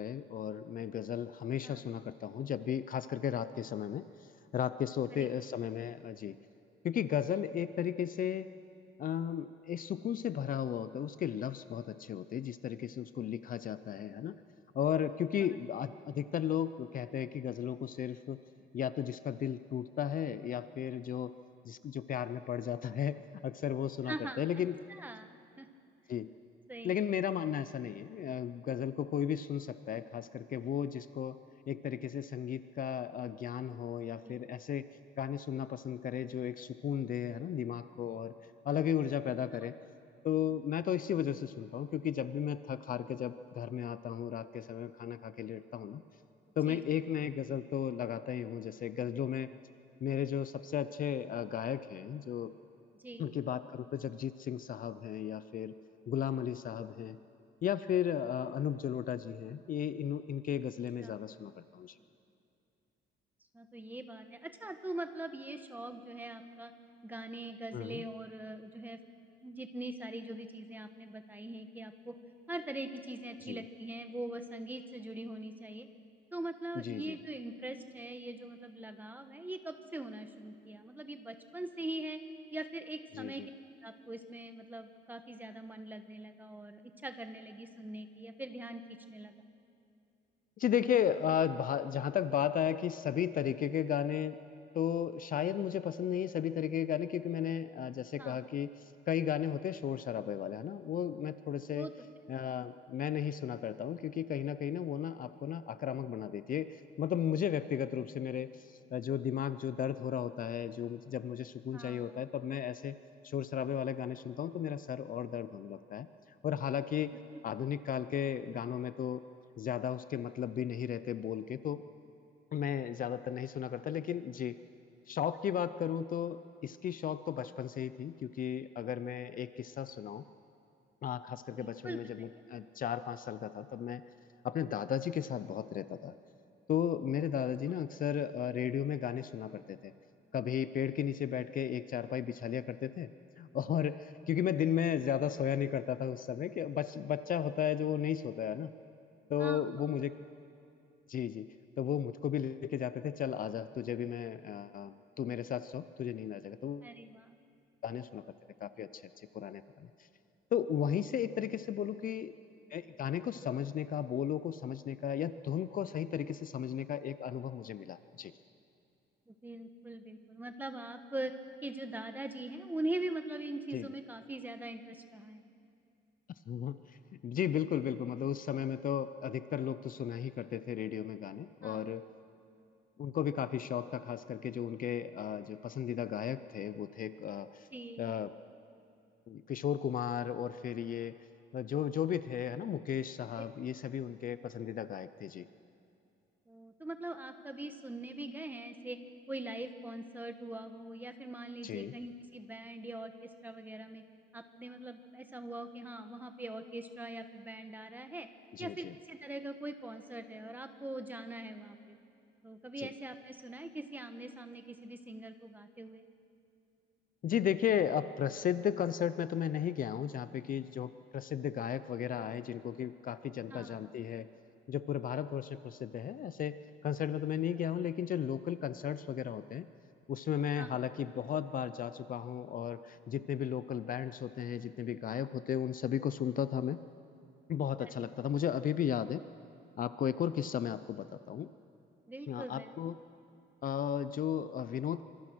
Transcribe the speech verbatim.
है और मैं गज़ल हमेशा सुना करता हूँ जब भी ख़ास करके रात के समय में, रात के सोते अ, समय में अ, जी। क्योंकि गज़ल एक तरीके से अ, एक सुकून से भरा हुआ होता है, उसके लफ्ज़ बहुत अच्छे होते हैं जिस तरीके से उसको लिखा जाता है, है ना? और क्योंकि अ, अधिकतर लोग कहते हैं कि गज़लों को सिर्फ़ या तो जिसका दिल टूटता है या फिर जो जिस जो प्यार में पड़ जाता है, अक्सर वो सुना हाँ, करते हाँ, हैं लेकिन अच्छा। जी। सही लेकिन है। मेरा मानना ऐसा नहीं है अ, गज़ल को कोई भी सुन सकता है, ख़ास करके वो जिसको एक तरीके से संगीत का अ, ज्ञान हो या फिर ऐसे गाने सुनना पसंद करे जो एक सुकून दे, है ना? दिमाग को और अलग ही ऊर्जा पैदा करे। तो मैं तो इसी वज़ह से सुनता हूँ क्योंकि जब भी मैं थक-हार के जब घर में आता हूँ, रात के समय में खाना खा के लेटता हूँ ना, तो मैं जी, जी। एक ना एक गज़ल तो लगाता ही हूँ। जैसे गज़लों में मेरे जो सबसे अच्छे अ, गायक हैं, जो जी। उनकी बात करूँ तो जगजीत सिंह साहब हैं या फिर गुलाम अली साहब हैं या फिर अ, अनूप जलोटा जी हैं। ये इन इनके गज़लें मैं अच्छा। ज़्यादा सुना करता हूँ। जी। अच्छा, तो ये बात है। अच्छा, तो मतलब ये शौक जो है आपका गाने, हुँ। गज़लें और जो है जितनी सारी जो भी चीज़ें आपने बताई हैं कि आपको हर तरह की चीज़ें अच्छी जी। लगती हैं, वो बस संगीत से जुड़ी होनी चाहिए। तो मतलब जी, ये जी। जो इंटरेस्ट है, ये जो मतलब लगाव है, ये कब से होना शुरू किया? मतलब ये बचपन से ही है या फिर एक जी, समय के जी। बाद आपको इसमें मतलब काफ़ी ज़्यादा मन लगने लगा और इच्छा करने लगी सुनने की या फिर ध्यान खींचने लगा? जी देखिए अ, भा जहाँ तक बात आया कि सभी तरीके के गाने तो शायद मुझे पसंद नहीं है सभी तरीके के गाने क्योंकि मैंने अ, जैसे हाँ, कहा कि कई गाने होते हैं शोर-शराबे वाले, है ना? वो मैं थोड़े से वो तो सही अ, मैं नहीं सुना करता हूँ क्योंकि कहीं न कहीं ना वो ना आपको ना आक्रामक बना देती है। मतलब मुझे व्यक्तिगत रूप से मेरे अ, जो दिमाग जो दर्द हो रहा होता है, जो मुझे जब मुझे सुकून चाहिए हाँ, होता है, तब मैं ऐसे शोर-शराबे वाले गाने सुनता हूँ तो मेरा सर और दर्द होने लगता है। और हालाँकि अच्छा। आधुनिक काल के गानों में तो ज़्यादा उसके मतलब भी नहीं रहते बोल के, तो मैं ज़्यादातर नहीं सुना करता। लेकिन जी, शौक की बात करूँ तो इसकी शौक तो बचपन से ही थी क्योंकि अगर मैं एक किस्सा सुनाऊँ अ, ख़ास करके बचपन बिल्कुल में जब मैं बताइए। अ, चार पाँच साल का था, तब मैं अपने दादाजी के साथ बहुत रहता था। तो मेरे दादाजी ना अक्सर अ, रेडियो में गाने सुना करते थे। कभी पेड़ के नीचे बैठ के एक चारपाई बिछा लिया करते थे और क्योंकि मैं दिन में ज़्यादा सोया नहीं करता था उस समय कि बच बच्चा होता है जो वो नहीं सोता है ना, तो हाँ, वो हाँ। मुझे जी, जी। तो वो मुझको भी लेके जाते थे, "चल आजा, तुझे भी मैं अ, तू मेरे साथ सो, तुझे नींद आ जाएगा।" तो अरे वाह! गाने सुना करते थे, काफ़ी अच्छे-अच्छे पुराने-पुराने। तो वहीं से एक तरीके से बोलूँ कि ए, गाने को समझने का, बोलों को समझने का या धुन को सही तरीके से समझने का एक अनुभव मुझे मिला। जी। बिल्कुल, बिल्कुल। मतलब आप के जो दादाजी हैं, उन्हें भी मतलब इन चीज़ों जी। में काफ़ी ज़्यादा इंटरेस्ट रहा है। जी, बिल्कुल, बिल्कुल। मतलब उस समय में तो अधिकतर लोग तो सुना ही करते थे रेडियो में गाने हाँ, और उनको भी काफ़ी शौक था, ख़ास करके जो उनके अ, जो पसंदीदा गायक थे, वो थे अ जी। अ, किशोर कुमार और फिर ये अ, जो जो भी थे, है ना? मुकेश साहब, ये सभी उनके पसंदीदा गायक थे। जी। बिल्कुल। तो मतलब आप कभी सुनने भी गए हैं ऐसे कोई लाइव कॉन्सर्ट हुआ हो या फिर मान लीजिए जी। कहीं किसी बैंड या ऑर्केस्ट्रा वग़ैरह में आपने मतलब ऐसा हुआ हो कि हाँ, वहाँ पे ऑर्केस्ट्रा या फिर बैंड आ रहा है या जी, फिर जी। किसी तरह का कोई कॉन्सर्ट है और आपको जाना है वहाँ पे। तो कभी जी। ऐसे आपने सुना है किसी आमने-सामने किसी भी सिंगर को गाते हुए? जी देखिए अ, प्रसिद्ध कंसर्ट में तो मैं नहीं गया हूँ, जहाँ पे कि जो प्रसिद्ध गायक वग़ैरह आए, जिनको कि काफ़ी जनता हाँ, जानती है, जो पूरे भारतवर्ष में प्रसिद्ध है, ऐसे कंसर्ट में तो मैं नहीं गया हूँ। लेकिन जो लोकल कंसर्ट्स वग़ैरह होते हैं, उसमें मैं हाँ, हालाँकि बहुत बार जा चुका हूँ और जितने भी लोकल बैंड्स होते हैं, जितने भी गायक होते हैं, उन सभी को सुनता था मैं। बहुत अच्छा अरे लगता था। मुझे अभी भी याद है, आपको एक और किस्सा मैं आपको बताता हूँ। अ, बिल्कुल, बिल्कुल। आपको अ, जो अ, विनोद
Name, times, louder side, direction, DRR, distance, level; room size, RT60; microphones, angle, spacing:
voice 1, 0.0-4.1 4.5-6.4 6.8-8.5 9.0-14.4 14.7-18.4 18.7-21.4 21.6-24.8 26.1-26.3 26.8-31.4 31.7-34.8 35.2-38.4 38.6-39.8 40.2-46.0 46.6-49.5 50.0-52.6 53.2-55.7 56.1-57.2 57.6-62.0 67.7-68.0 73.4-73.6 76.8-77.2 83.1-83.5 90.6-94.4 94.7-101.9 102.3-113.0 113.2-116.1 116.4-117.2 117.4-119.2 119.6-121.8 122.5-124.6 125.1-130.2 131.0-134.0 134.4-136.1 136.7-139.9 140.3-143.1 143.4-148.7 149.3-150.1 151.1-156.9 157.8-158.2 158.6-159.9 160.5-162.3 162.7-168.3 173.7-173.9 176.5-177.0 177.2-182.1 183.0-187.7 188.0-188.3 189.3-191.2 191.5-195.5 201.6-201.9 208.5-208.9 212.8-212.9 217.2-224.3 224.7-229.7 230.1-236.8 237.5-239.2 239.8-241.5 242.3-243.0 243.6-245.0, left 9 dB, 45° left, 14 dB, 0.5 m, -35 dB
voice 2, 24.1-24.4 25.0-25.7 26.7-27.0 34.2-34.4 46.6-46.8 52.9-53.3 56.8-56.9 61.0-61.1 63.5-66.7 67.0-69.0 69.4-72.2 72.5-75.9 76.3-82.2 82.5-83.4 83.8-89.3 98.2-98.5 101.7-102.1 111.7-112.2 117.1-117.2 131.6-132.1 141.7-141.8 149.4-149.6 156.8-157.4 161.2-161.4 169.3-171.3 171.6-175.4 181.6-181.9 187.7-188.1 196.5-199.0 199.3-204.0 204.3-208.3 208.6-212.0 212.4-216.1 223.5-223.8 230.6-230.7 237.8-238.1 242.1-242.7, right 1 dB, 10° right, 7 dB, 1.3 m, -42 dB
26.5 x 26.5 x 6.2 m, 2.5 s
cardioid pair, 160°, 19 cm